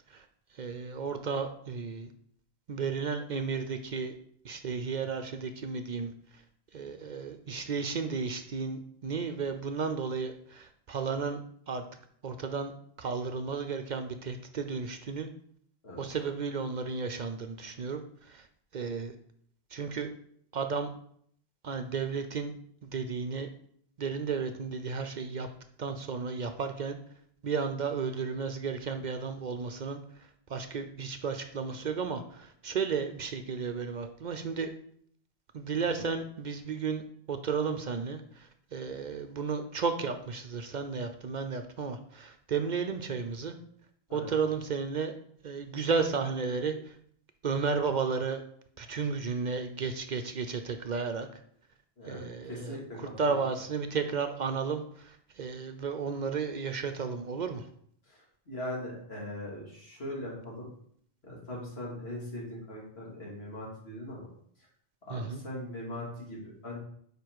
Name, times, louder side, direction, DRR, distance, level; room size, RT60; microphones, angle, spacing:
voice 1, 0.6-2.1 2.7-4.1 4.4-6.1 6.7-11.4 11.7-11.8 12.2-12.7 13.0-15.3 16.0-18.0 18.3-18.5 18.7-19.1 19.7-20.1 20.5-20.9 21.6-22.5 22.8-23.5 24.0-25.5 25.8-27.0 27.4-30.0 30.5-34.7 35.5-43.5 44.1-45.1 45.4-46.9 47.4-48.4 48.8-51.3 52.0-57.7 65.1-65.4, right 5 dB, 55° right, 8 dB, 0.6 m, -33 dB
voice 2, 52.0-53.4 58.1-60.7 61.2-64.3 65.1-66.8, left 1 dB, 80° left, -4 dB, 2.7 m, -40 dB
6.8 x 5.0 x 4.6 m, 0.64 s
omnidirectional pair, 1.0 m